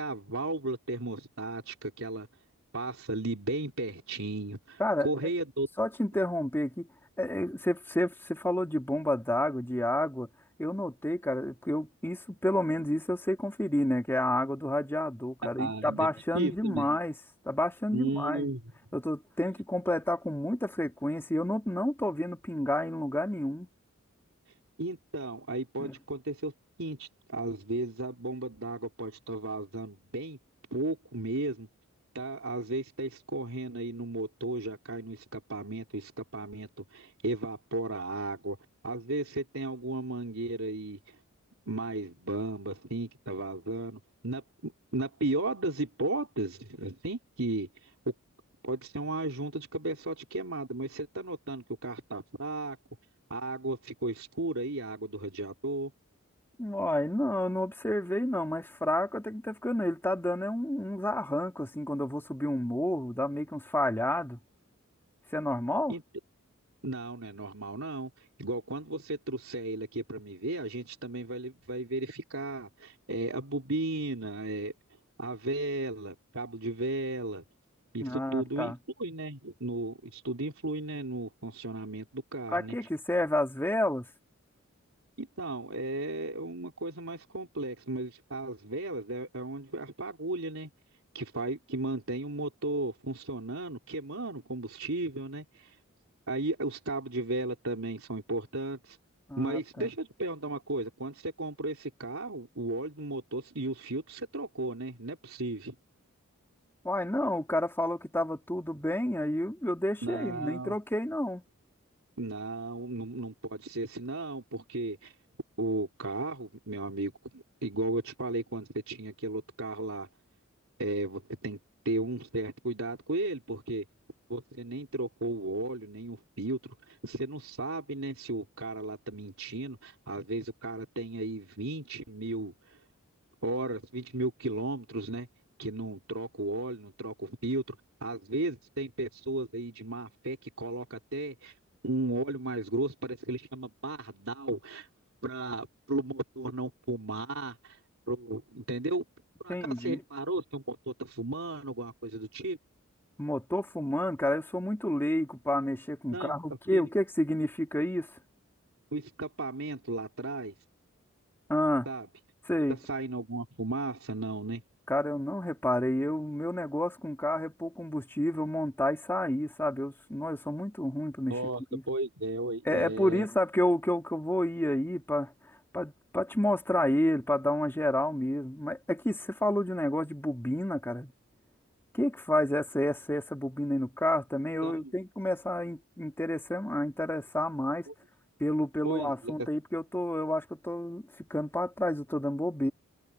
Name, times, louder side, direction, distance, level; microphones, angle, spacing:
voice 1, 0.0-2.3 2.7-5.7 15.6-16.1 16.3-16.9 17.9-18.6 24.8-26.5 26.8-30.4 30.7-31.7 32.1-38.6 38.8-41.2 41.7-48.1 48.6-52.8 53.3-55.9 65.9-66.0 66.8-74.7 75.2-77.4 77.9-82.8 85.2-90.7 91.1-95.8 96.3-99.0 99.4-105.8 110.0-110.7 112.2-115.1 115.6-120.1 120.8-121.6 121.9-123.8 124.3-132.8 133.4-135.3 135.6-137.8 138.0-141.5 141.8-144.9 145.2-147.8 148.1-149.1 149.4-152.6 156.1-156.3 156.7-156.9 158.9-160.5 161.9-162.1 162.7-164.6 171.3-173.3 184.6-184.9 188.8-189.5, right 2 dB, 75° right, 3.8 m, -35 dB
voice 2, 5.8-6.9 7.2-10.3 10.6-17.1 17.4-18.5 18.9-23.7 25.8-25.9 56.6-64.4 65.3-65.9 78.0-78.8 82.5-84.1 99.3-99.9 106.8-111.4 149.5-150.0 153.2-158.1 161.5-161.9 162.5-162.8 164.9-171.3 171.7-171.8 172.6-175.3 175.7-181.1 181.9-187.9 188.4-192.7, left 1 dB, 10° left, 2.7 m, -30 dB
head